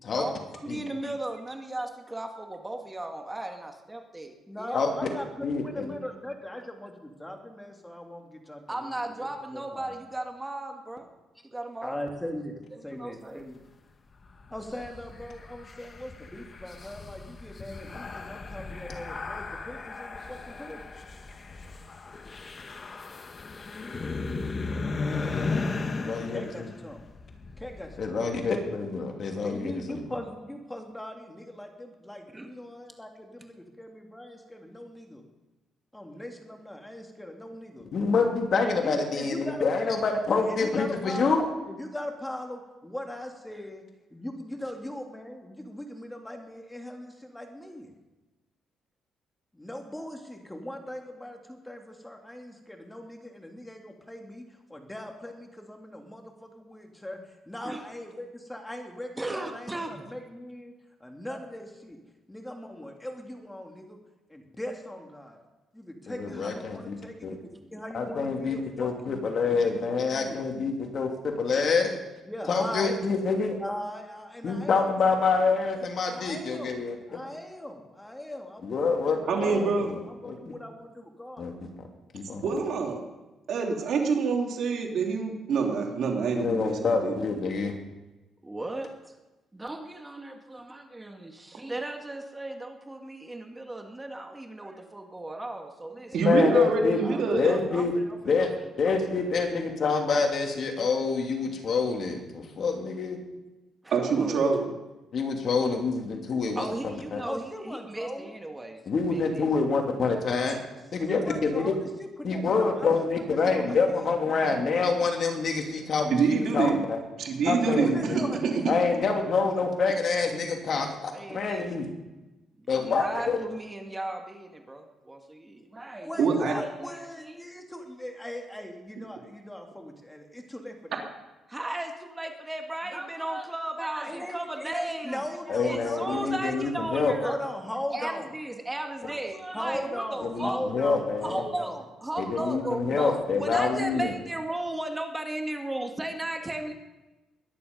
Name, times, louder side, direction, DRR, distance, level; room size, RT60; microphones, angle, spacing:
voice 1, 0.6-4.8 8.7-11.1 11.5-12.0 13.0-13.4 32.3-32.5 57.6-57.8 59.2-60.1 66.5-66.6 67.3-67.4 67.7-67.8 88.4-89.1 89.5-96.6 97.0-98.5 98.9-99.4 103.8-104.4 105.5-105.7 106.6-109.8 121.1-121.7 122.6-127.4 131.5-137.4 137.9-140.6 141.2-146.7, right 1 dB, 15° right, 4 dB, 2.0 m, -36 dB
voice 2, 4.5-8.9 9.2-9.9 11.8-13.6 14.5-20.9 26.3-27.0 27.6-28.2 29.4-35.2 35.9-37.9 38.6-39.9 40.2-41.4 41.7-43.8 44.1-47.9 49.5-54.4 54.7-57.2 57.5-60.7 61.0-62.0 62.3-64.0 64.3-65.4 65.7-69.1 69.5-70.5 72.2-73.0 73.6-75.0 76.0-76.8 77.1-79.7 80.1-81.5 107.2-108.3 111.1-112.9 113.3-114.5 117.7-119.2 126.0-131.0 134.1-136.5 137.2-138.3 139.5-141.8 142.4-142.5 142.9-143.2, left 1 dB, 10° left, 2 dB, 3.0 m, -39 dB
voice 3, 5.4-5.9 25.9-26.7 28.0-30.1 37.9-41.4 66.1-67.0 67.2-67.4 67.9-71.9 72.5-73.6 74.4-77.2 78.6-79.9 80.2-80.5 81.4-81.5 82.1-82.5 86.4-87.7 96.2-97.0 97.4-97.9 98.3-98.5 98.8-103.2 105.1-107.2 108.9-110.6 110.9-111.7 112.2-117.0 117.4-118.2 118.7-121.9 122.7-123.4 135.5-137.1 140.2-141.4 142.2-144.1, left 4 dB, 55° left, 2 dB, 2.8 m, -27 dB
sound 1, 14.2-28.1, left 3 dB, 35° left, 1.2 m, -36 dB
voice 4, 79.3-79.9 82.4-83.0 83.5-87.1 96.1-97.6 103.9-104.7 116.1-116.8 117.2-117.9 118.4-118.5 126.2-126.5, right 5 dB, 70° right, 2 dB, 2.8 m, -26 dB
22.0 x 10.5 x 5.4 m, 1.1 s
cardioid pair, 90°, 0 cm